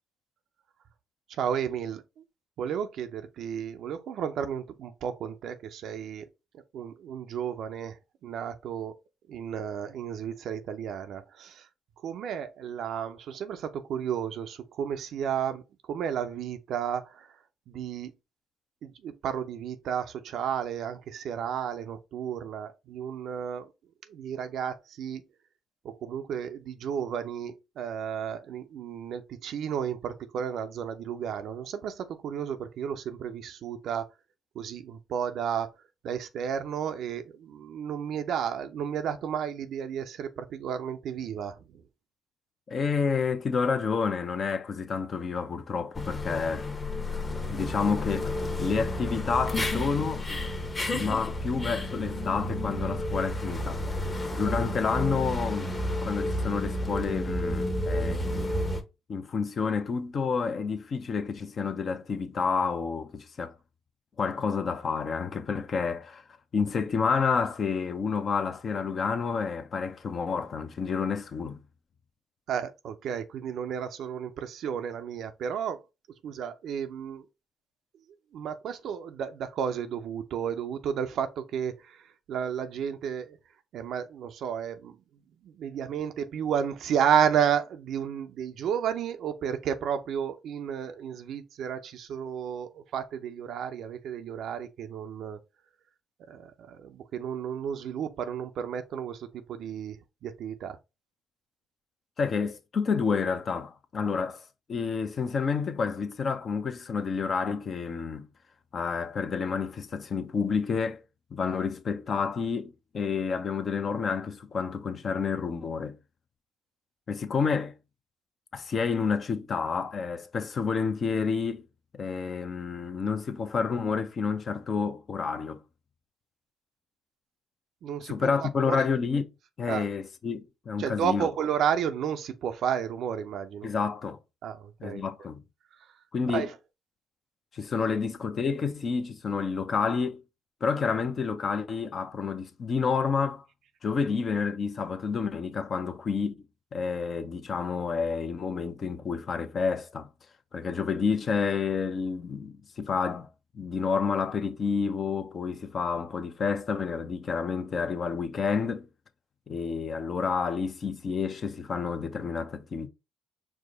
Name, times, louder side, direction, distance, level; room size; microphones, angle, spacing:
voice 1, 1.3-2.0 2.6-6.3 6.5-9.0 9.3-11.7 12.0-15.6 15.9-17.4 17.7-18.1 18.8-23.7 24.1-25.2 25.8-34.1 34.6-35.7 36.0-41.8 72.5-75.8 76.2-77.3 78.3-83.4 83.7-85.0 85.4-95.4 96.3-100.8 127.8-128.9 129.7-129.9 130.8-133.7 134.4-135.0 136.2-136.5, right 8 dB, 65° right, 0.4 m, -32 dB
voice 2, 42.7-46.7 47.5-50.3 51.0-53.8 54.3-58.5 59.1-63.5 64.2-66.2 66.5-71.6 102.2-108.3 108.7-111.0 111.3-116.0 117.1-117.7 118.5-121.7 121.9-125.6 128.1-129.2 129.6-131.3 133.6-134.2 134.8-135.4 136.1-136.5 137.5-140.2 140.6-143.4 143.8-146.3 146.7-150.1 150.5-153.3 153.5-158.9 159.5-162.9, left 5 dB, 50° left, 0.6 m, -29 dB
sound 1, 46.0-58.8, left 1 dB, 25° left, 0.9 m, -31 dB
4.7 x 2.1 x 3.8 m
hypercardioid pair, 55°, 0 cm